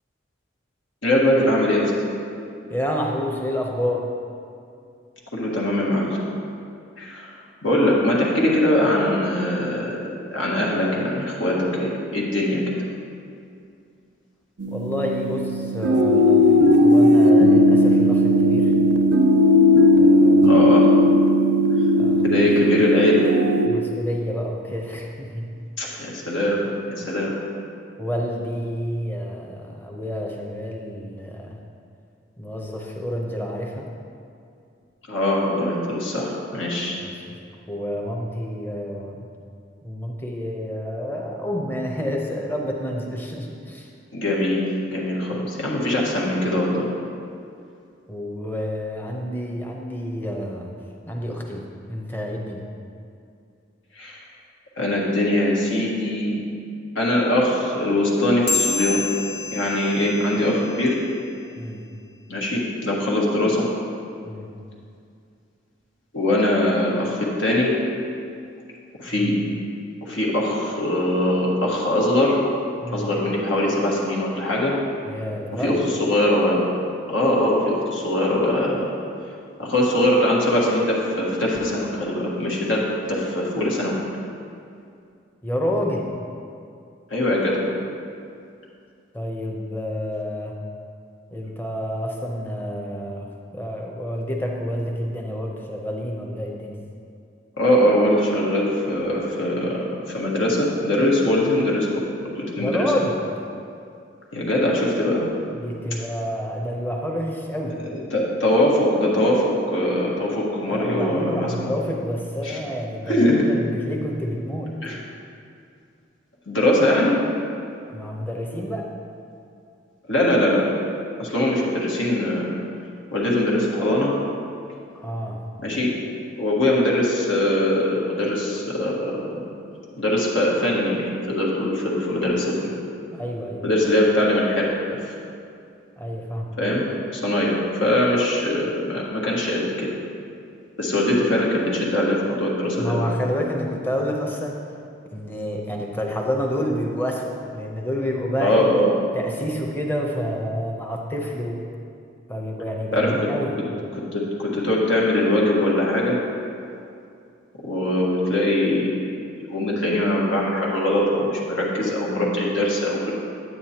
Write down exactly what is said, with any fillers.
ايه يا بدر عامل ايه يا اسطى؟ يا محروس، ايه الاخبار؟ كله تمام يا معلم. بقول لك ما تحكي لي كده بقى عن آه، عن اهلك، عن اخواتك، ايه إيه الدنيا كده. والله بص، آه، هو انا للاسف الاخ الكبير. اه، آه، كده ايه كبير العيله. مسؤوليه بقى وكده. يا سلام يا سلام. والدي، آه، ابويا شغال، آه، موظف في اورنج لو عارفها. اه الله يفطر الصح، ماشي. ماشي. ومامتي آه، ومامتي آه، ام ربة منزل. جميل جميل خالص يا عم، مفيش احسن من كده والله. وعندي عندي آه، عندي اختين. انت ايه الدنيا؟ انا الدنيا يا سيدي، انا الاخ الوسطاني في الصبيان. يعني ايه، عندي اخ كبير مم. ماشي، ده مخلص دراسة. مم. وانا الاخ التاني. وفي وفي اخ آه، اخ اصغر مم. اصغر مني بحوالي سبع سنين ولا حاجه. يا ده وفي اخت فرق. الصغيره بقى. اه اه وفي اخت الصغيره بقى. اخويا الصغير اللي عنده سبع سنين ده في في ثالثه ثانوي، خلي بالك مش في ثالثه، ده في في اولى ثانوي. يا راجل. ايوه يا جدع. طيب، آه، انت اصلا، آه، آه، والدتك ووالدك إيه الدنيا برضه شغالين ولا ايه الدنيا؟ اه اه والدي شغال في في في مدرسه مدرس، والدتي مدرسه برضه، والدتي يا مدرسه. راجل. يا جدع شفت بقى. دي تبقى ده بيبقى حوار وحش قوي. ت- توافق، ده توافق آه، توافق انا قمري انا انا وحسن. متوافق، بس انا يعني ده شغل اللي بتلاقي كنت بتموت. الدراسه يعني. مع مدرسين بقى. لا لا لا لا لا. اصل هم مش مدرسين، آه، والدتي مدرسة حضانة. اه. ماشي. وابويا مدرس آه، مدرس آه، مدرس ف- فني، يعني تقدر تقول في في مدرستنا. ايوه، ايوه، مدرسة اللي هي بتعلم الحرف. ايوه، فاهم. فاهم. صنايع، فمش ما ما كانش قد كده. بس والدتي فعلا كانت بتشد عليا في موضوع الدراسة ما ده هو قوي. خلي بالك، انا كنت اقول لك اصلا ان يعني بتوع الحضانه دول بيبقوا اسوأ، لان دول بيبقوا بقى اه ايه، اه. تأسيس وكده فمع الطفل و- فبيبقوا يعني انت عارف، جامدين كنت قوي. كنت كنت كنت تقعد تعمل الواجب ولا حاجة، و- وتلاقي، وأمي تلاقيني بعمل حاجة غلط أو مش مركز أو ما رحتش درس أو كده.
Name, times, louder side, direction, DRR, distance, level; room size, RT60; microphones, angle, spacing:
voice 1, 1.0-1.9 5.3-6.2 7.0-7.3 7.6-10.0 10.3-12.7 20.4-20.9 22.2-23.3 25.8-27.3 35.1-37.0 44.1-44.6 44.9-46.9 53.9-54.2 54.8-56.4 56.9-59.1 59.5-61.0 62.3-63.7 66.1-67.7 68.9-69.4 70.0-72.4 72.9-74.8 75.5-76.6 77.1-78.9 79.6-84.0 87.1-87.7 97.6-102.9 104.3-105.4 107.9-111.7 112.4-112.6 113.1-113.5 114.8-114.9 116.5-117.2 120.1-120.7 121.2-122.5 123.1-124.1 125.6-125.9 126.4-129.5 130.0-132.6 133.6-135.1 136.6-136.8 137.1-139.9 140.8-143.0 148.4-148.9 152.9-153.3 154.1-156.2 157.6-158.9 159.5-163.1, left 1 dB, 80° left, -4 dB, 1.6 m, -22 dB
voice 2, 2.7-4.1 14.7-18.7 19.9-20.6 22.0-22.5 23.6-25.5 28.0-31.6 32.4-33.9 37.0-37.2 37.7-39.3 39.8-43.9 48.1-50.8 51.0-52.6 61.6-61.9 64.2-64.6 69.1-69.3 72.8-73.1 75.1-75.8 85.4-86.1 89.1-90.6 91.3-96.8 102.6-103.2 105.5-107.8 110.7-114.7 117.9-118.9 124.9-125.4 133.1-133.6 136.0-136.6 142.8-144.6 145.1-148.7 149.1-151.6 152.3-153.6, equal, 10° left, 0 dB, 0.7 m, -29 dB
sound 1, 14.6-23.7, left 1 dB, 60° right, 0.4 m, -16 dB
sound 2, 58.5-61.3, left 3 dB, 60° left, 1.4 m, -29 dB
9.3 x 8.8 x 2.9 m, 2.4 s
head